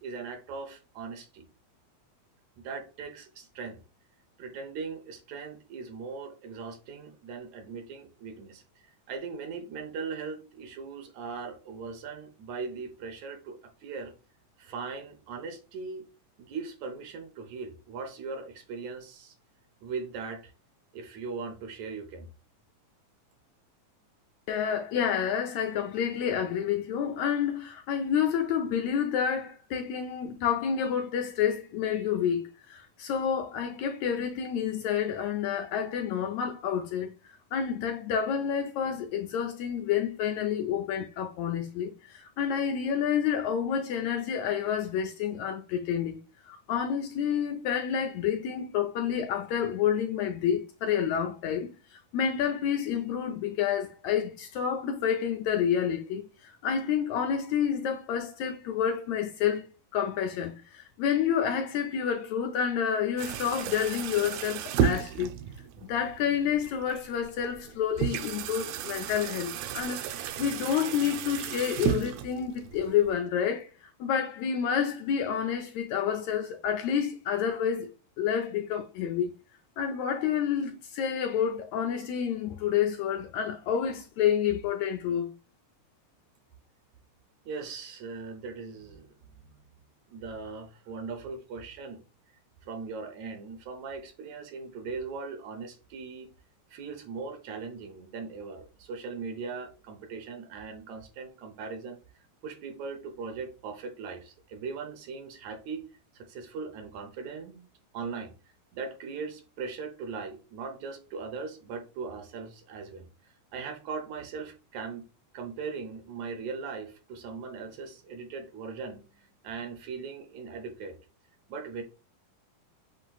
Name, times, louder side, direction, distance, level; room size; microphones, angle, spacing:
voice 1, 0.0-1.4 2.6-3.8 4.4-8.6 9.1-14.1 14.6-16.1 16.4-19.4 19.8-20.5 20.9-22.3 87.5-89.8 90.1-92.0 92.6-96.3 96.7-105.9 106.1-107.6 107.9-108.3 108.7-113.1 113.5-115.0 115.3-121.0 121.5-121.8, right 5 dB, 75° right, 2.1 m, -39 dB
voice 2, 24.5-46.2 46.5-65.4 65.8-70.1 70.4-79.4 79.8-85.3, left 8 dB, 75° left, 1.7 m, -29 dB
sound 1, 63.2-73.2, right 9 dB, 90° right, 1.4 m, -34 dB
7.7 x 2.9 x 2.3 m
omnidirectional pair, 3.6 m